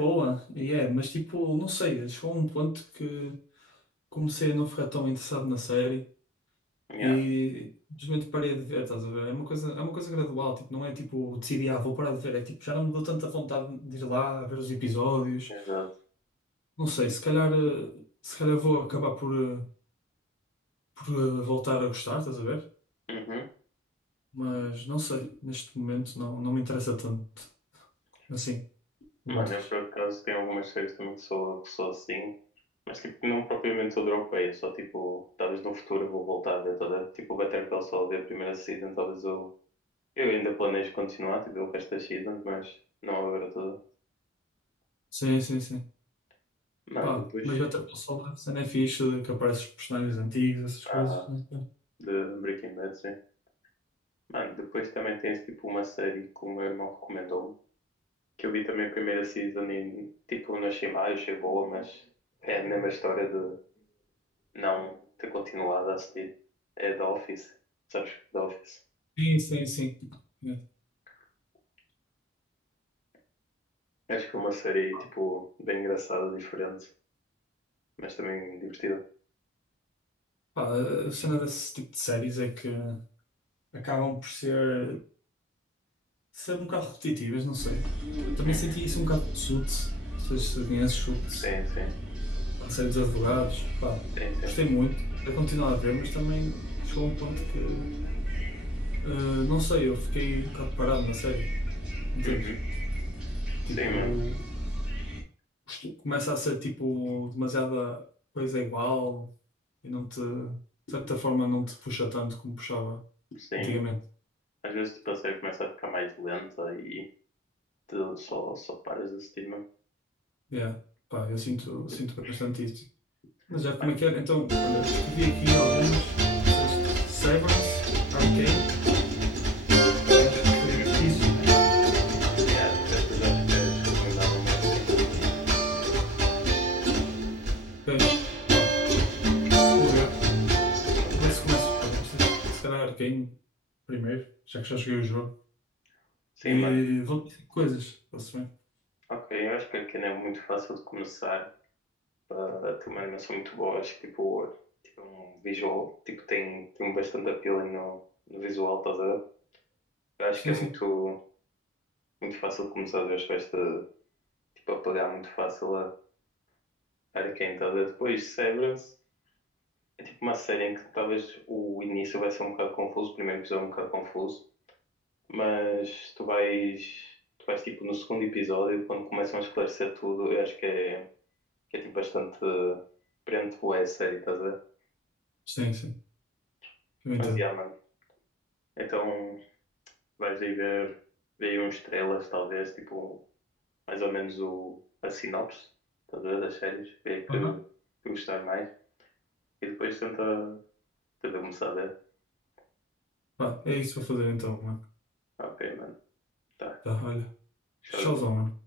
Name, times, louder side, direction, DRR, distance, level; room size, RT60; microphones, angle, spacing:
voice 1, 0.0-3.4 4.1-6.0 7.0-7.7 8.0-15.7 16.8-17.9 18.2-19.6 21.0-22.6 24.3-27.4 28.3-28.6 29.3-29.7 45.1-45.8 47.0-51.6 69.2-69.9 70.4-70.6 74.9-75.0 80.6-83.0 83.7-85.0 86.3-87.8 88.4-89.9 90.2-91.4 92.6-94.0 94.5-94.9 95.2-97.8 99.0-101.5 102.1-102.4 103.7-104.4 105.7-108.1 108.3-109.3 109.8-110.6 110.9-113.0 113.6-114.0 120.5-120.8 121.1-122.8 123.5-126.1 126.5-127.8 128.1-128.7 130.2-131.5 137.9-138.0 138.5-138.7 139.8-140.1 141.1-142.3 142.6-143.3 143.9-145.3 146.4-147.2 147.6-148.5 160.4-160.6 185.5-185.9 187.0-187.4 197.3-197.5 203.4-204.8 206.8-207.3 207.9-208.5, left 1 dB, 80° left, -1 dB, 0.9 m, -30 dB
voice 2, 15.5-15.9 23.1-23.5 29.3-32.3 32.9-37.0 37.3-39.5 40.2-42.7 43.0-43.8 46.9-47.6 50.9-51.2 52.0-53.1 54.3-57.5 58.4-62.0 62.4-63.6 64.5-66.3 66.8-67.5 67.9-68.8 74.1-76.8 78.0-79.0 88.4-88.7 91.3-91.9 94.2-94.5 102.2-102.6 103.8-104.1 113.4-113.7 114.6-117.1 117.9-119.6 122.2-122.4 123.8-123.9 130.7-130.9 132.5-134.9 140.9-141.3 146.4-146.8 149.1-151.5 152.3-154.5 155.0-158.0 158.3-159.2 160.2-161.2 162.2-163.8 164.7-165.9 167.1-168.9 170.0-174.4 175.3-177.1 177.5-181.0 181.8-182.8 183.3-184.6 186.6-186.7 187.2-187.7 188.8-189.4 190.2-191.0 191.4-193.2 193.9-194.8 195.0-195.7 196.1-197.6 198.0-198.7 199.6-200.6 201.2-201.9 205.4-205.9 206.6-206.8 207.8-208.2, left 1 dB, 40° left, 0 dB, 0.8 m, -32 dB
sound 1, 87.6-105.2, equal, 5° right, 0.8 m, -32 dB
sound 2, 124.5-142.6, right 1 dB, 40° right, 0.9 m, -24 dB
4.9 x 2.2 x 2.4 m, 0.41 s
head